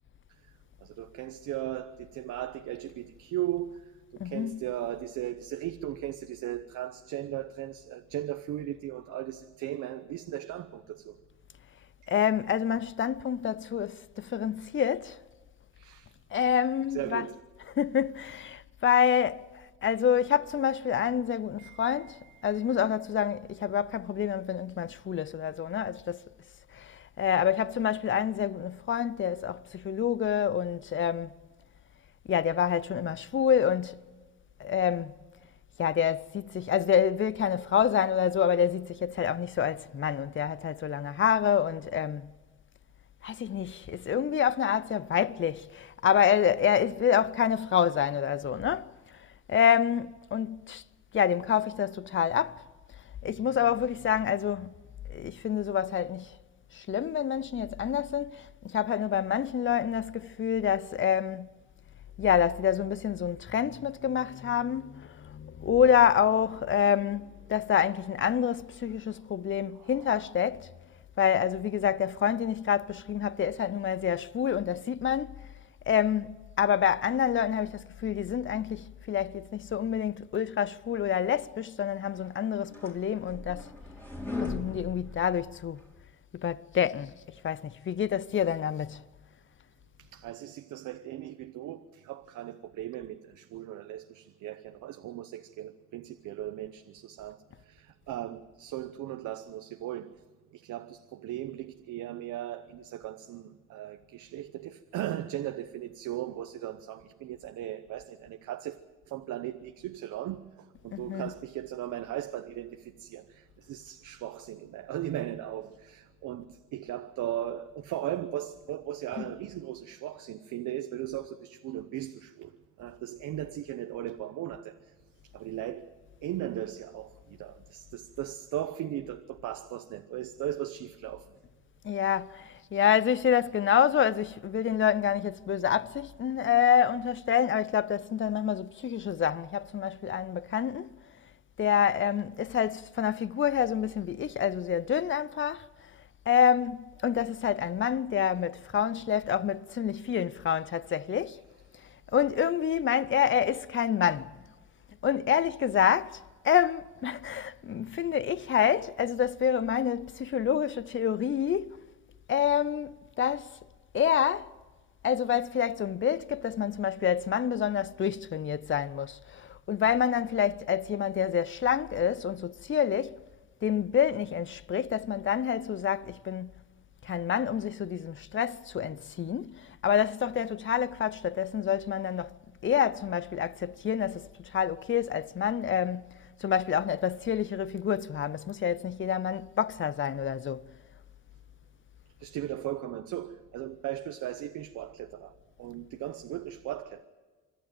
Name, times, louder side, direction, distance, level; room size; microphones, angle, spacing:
voice 1, 0.8-11.2 12.0-12.1 15.8-16.1 16.9-17.4 21.6-22.0 69.8-70.2 90.0-100.2 100.5-108.8 109.1-124.9 125.3-125.9 126.2-131.3 192.2-197.0, right 13 dB, 80° right, 0.9 m, -37 dB
voice 2, 4.2-4.6 12.1-15.2 16.3-17.3 17.7-26.2 26.7-31.3 32.3-34.0 34.6-35.1 35.8-42.3 43.2-48.9 49.5-50.8 51.1-52.6 53.2-54.8 55.1-56.3 56.7-61.5 62.2-70.7 71.2-75.4 75.9-83.7 84.4-85.8 86.3-87.1 87.4-89.0 110.9-111.3 119.2-119.3 131.8-140.9 141.6-145.7 146.3-151.4 152.1-154.3 155.0-156.2 156.4-161.8 162.3-163.5 163.9-164.5 165.0-173.2 173.6-176.5 177.0-182.4 182.6-186.1 186.4-190.7, left 9 dB, 40° left, 0.6 m, -27 dB
Falltuer schlieszen, 82.3-85.9, left 3 dB, 5° left, 3.1 m, -38 dB
26.0 x 12.0 x 9.0 m
cardioid pair, 90°, 30 cm